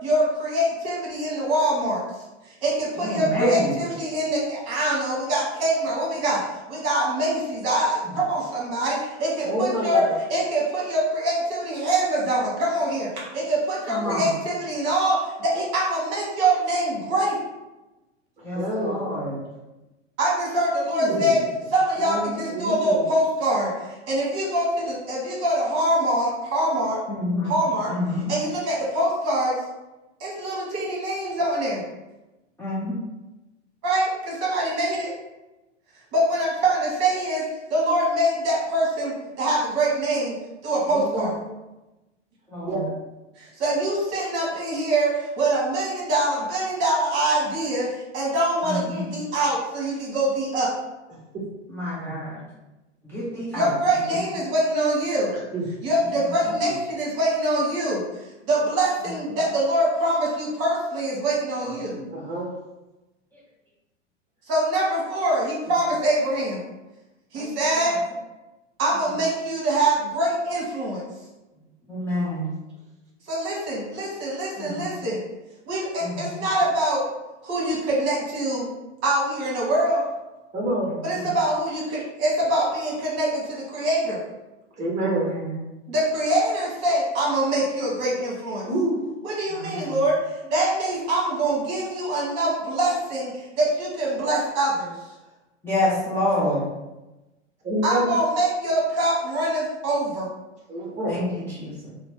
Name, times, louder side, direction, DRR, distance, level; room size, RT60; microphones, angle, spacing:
voice 1, 0.0-2.0 2.5-6.4 6.7-10.0 10.3-17.4 20.2-21.4 21.7-27.0 27.4-27.9 28.3-29.5 30.2-31.8 33.8-35.1 36.1-37.4 37.7-40.4 40.6-41.3 43.4-47.9 48.1-50.7 53.5-55.3 55.8-58.0 58.5-61.9 64.5-66.6 67.3-68.0 68.8-71.0 73.3-75.2 75.7-77.0 77.4-78.7 79.0-80.0 81.0-84.2 85.9-88.7 89.2-90.2 90.5-95.0 97.8-100.3, right 1 dB, 40° right, -4 dB, 1.2 m, -24 dB
voice 2, 3.0-3.8 8.0-8.1 13.9-14.3 18.4-19.4 20.9-21.4 27.1-27.5 27.9-28.3 32.6-32.9 42.5-42.9 48.6-49.0 51.7-52.4 53.0-53.7 54.1-54.2 56.0-56.3 59.3-59.4 61.6-62.2 67.3-67.9 69.0-69.1 71.9-72.5 74.6-74.9 76.0-76.4 81.1-81.3 85.0-85.6 89.5-90.0 95.6-96.6 101.1-101.9, left 1 dB, 5° left, -10 dB, 0.6 m, -29 dB
voice 3, 9.4-10.2 14.0-14.1 18.5-19.0 21.1-21.3 22.0-23.0 40.9-41.3 42.6-42.9 55.5-55.7 62.1-62.5 80.5-80.9 84.8-85.3 88.7-88.9 97.6-98.1 100.7-101.2, right 1 dB, 20° right, -2 dB, 0.9 m, -26 dB
2.9 x 2.0 x 2.9 m, 1.0 s
hypercardioid pair, 105°, 36 cm